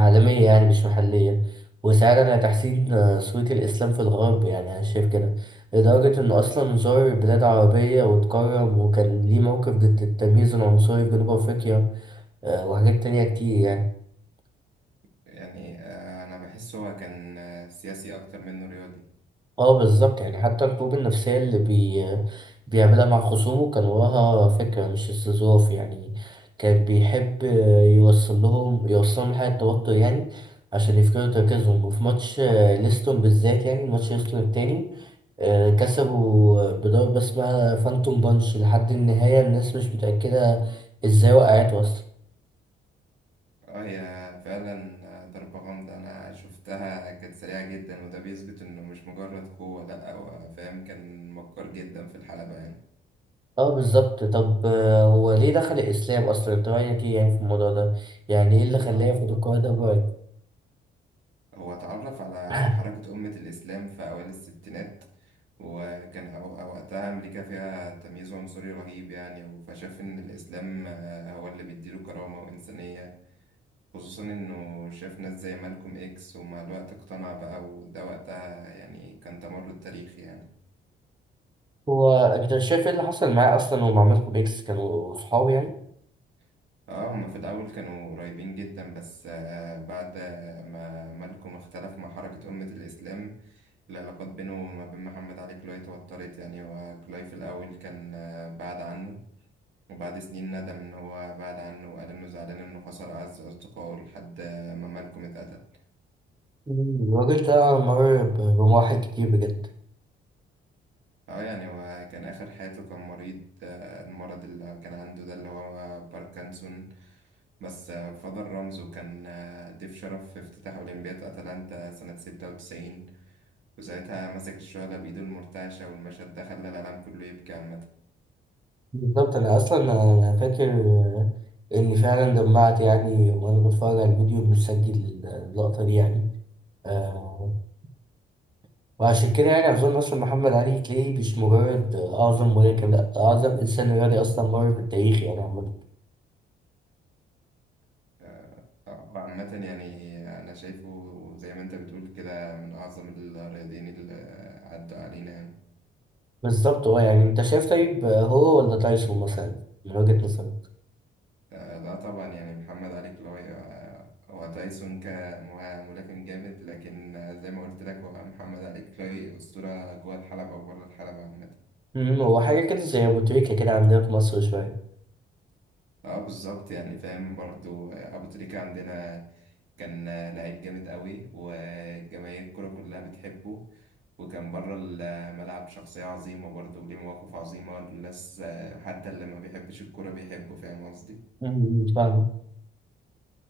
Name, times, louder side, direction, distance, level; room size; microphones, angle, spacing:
voice 1, 0.0-1.4 1.8-13.9 19.6-35.1 35.4-42.0 53.6-60.0 62.5-62.8 81.9-85.8 106.7-109.6 128.9-131.3 131.7-136.3 136.8-137.5 139.0-145.7 156.4-159.6 159.8-160.5 171.9-174.7 191.4-192.2, right 1 dB, 20° right, 1.3 m, -20 dB
voice 2, 15.3-19.1 43.7-52.8 61.5-73.2 73.9-80.5 86.9-99.2 99.9-105.6 111.3-117.2 117.6-123.2 123.8-127.9 148.2-155.6 161.5-171.5 176.0-179.5 179.8-183.9 184.2-191.2, right 2 dB, 75° right, 2.1 m, -38 dB
10.0 x 4.3 x 6.8 m
cardioid pair, 90°, 20 cm